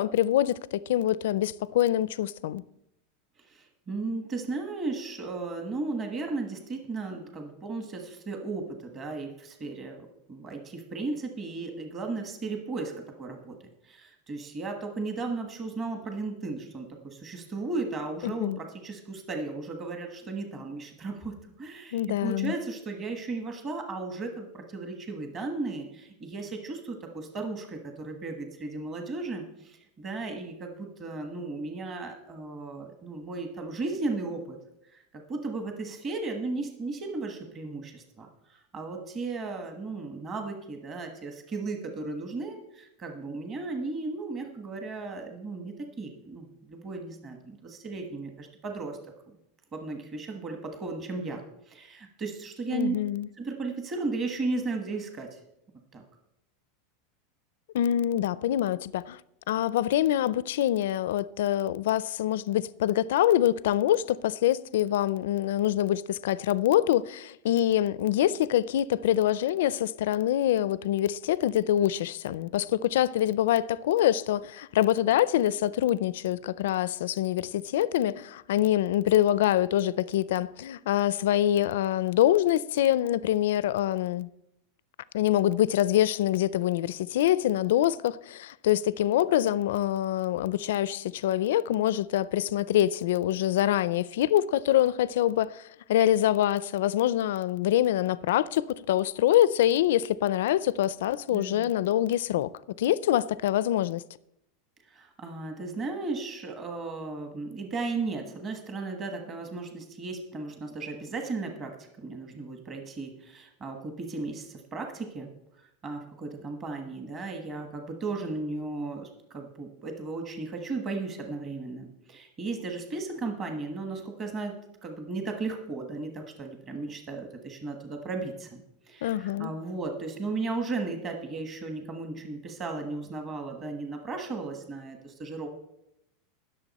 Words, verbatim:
приводит к таким вот э, беспокойным чувствам? М, ты знаешь, э, ну, наверно, действительно, как бы полностью отсутствие опыта, да, и в сфере I T в принципе, и и главное, в сфере поиска такой работы. То есть я тока недавно вообще узнала про LinkedIn, что он такой существует, а уже он Мгм. практически устарел. Уже говорят, что не там ищут работу. И Да. получается, что я еще не вошла, а уже как противоречивые данные. И я ся чувствую такой старушкой, которая бегает среди молодежи, да, и как будто, ну, у меня, э, ну, мой там жизненный опыт, как будто бы в этой сфере, ну, не с не сильно большие преимущества. А вот те, ну, навыки, да, те скиллы, которые нужны, как бы у меня они, ну, мягко говоря, ну, не такие. Ну, любой, не знаю, там двадцатилетний, мне кажется, подросток во многих вещах более подкован, чем я. То есть, что я не Мгм. суперквалифицирована, да я еще и не знаю, где искать. Вот так. М, да, понимаю тебя. А во время обучения вот, э, вас, может быть, подготавливают к тому, что впоследствии вам н нужно будет искать работу? И, м, есть ли какие-то предложения со стороны вот университета, где ты учишься? М, поскольку часто ведь бывает такое, что работодатели сотрудничают как раз с университетами. Они, м, предлагают тоже какие-то, а, свои, а, должности. Например, ам, они могут быть развешаны где-то в университете на досках. То есть таким образом, а, обучающийся человек может, а, присмотреть себе уже заранее фирму, в которой он хотел бы реализоваться. Возможно, временно на практику туда устроиться и, если понравится, то остаться уже Мгм. на долгий срок. Вот есть у вас такая возможность? А, ты знаешь, ам, и да, и нет. С одной стороны, да, такая возможность есть, потому что у нас даже обязательная практика. Мне нужно будет пройти, а, около пяти месяцев практики, а, в какой-то компании, да. И я как бы тоже на неё с как бы этого очень не хочу и боюсь одновременно. Есть даже список компаний, но, насколько я знаю, это как бы не так легко, да, не так, что они прям мечтают. Это еще надо туда пробиться. А, Ага. вот, то есть, ну, у меня уже на этапе, я еще никому ничего не писала, не узнавала, да, не напрашивалась на эту стажировку.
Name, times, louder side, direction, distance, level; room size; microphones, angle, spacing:
voice 1, 0.0-2.6 18.2-18.6 21.9-22.5 52.7-53.3 57.7-59.2 59.5-84.3 85.1-95.6 95.9-102.5 102.8-104.0 129.0-129.5, left 12 dB, 75° left, 0.4 m, -25 dB
voice 2, 3.5-13.6 13.8-34.6 34.9-35.0 35.3-49.0 49.3-49.4 49.7-52.9 53.4-55.4 55.9-56.0 101.3-101.7 104.9-115.3 115.6-135.5, right 3 dB, 20° right, 1.3 m, -35 dB
20.0 x 6.8 x 4.2 m
supercardioid pair, 180°, 0 cm